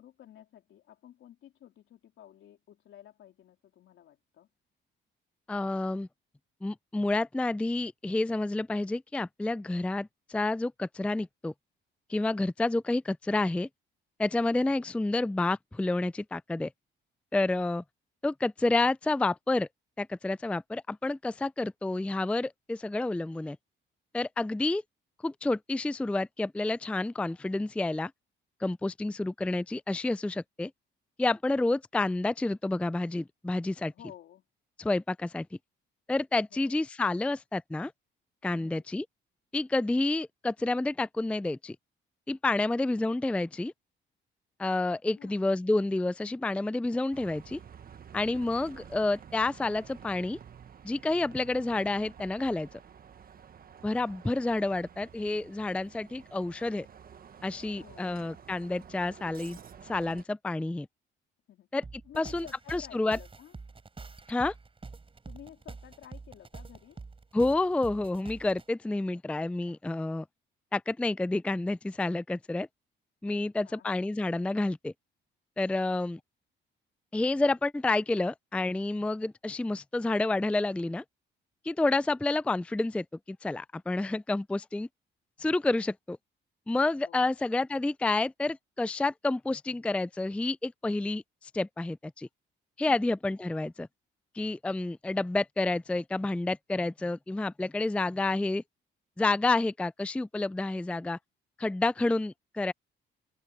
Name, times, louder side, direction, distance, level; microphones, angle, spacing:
voice 1, 0.0-4.5 33.9-34.4 36.5-36.8 38.5-38.9 45.2-45.4 57.8-58.2 61.5-61.7 62.0-63.6 65.3-67.0 73.3-73.9 87.0-87.2 92.9-93.2, left 11 dB, 75° left, 3.8 m, -53 dB
voice 2, 5.5-6.1 6.6-11.5 12.1-13.7 14.2-16.7 17.3-17.8 18.2-19.7 20.0-23.6 24.1-24.8 25.2-28.1 28.6-30.7 31.2-33.9 34.8-35.5 36.1-37.9 38.4-39.0 39.5-41.8 42.3-43.7 44.6-47.6 48.1-50.4 50.8-52.7 53.8-56.9 57.4-59.6 59.8-60.9 61.7-61.8 62.2-63.2 64.3-64.5 67.3-70.2 70.7-72.7 73.2-74.9 75.6-76.2 77.1-81.0 81.6-84.9 85.4-86.2 86.7-92.3 92.8-93.9 94.3-98.6 99.2-101.2 101.6-102.7, left 2 dB, 5° left, 0.4 m, -29 dB
Bus, 47.1-60.2, right 7 dB, 50° right, 1.4 m, -51 dB
sound 1, 61.8-68.7, right 4 dB, 25° right, 4.7 m, -46 dB
cardioid pair, 90°, 20 cm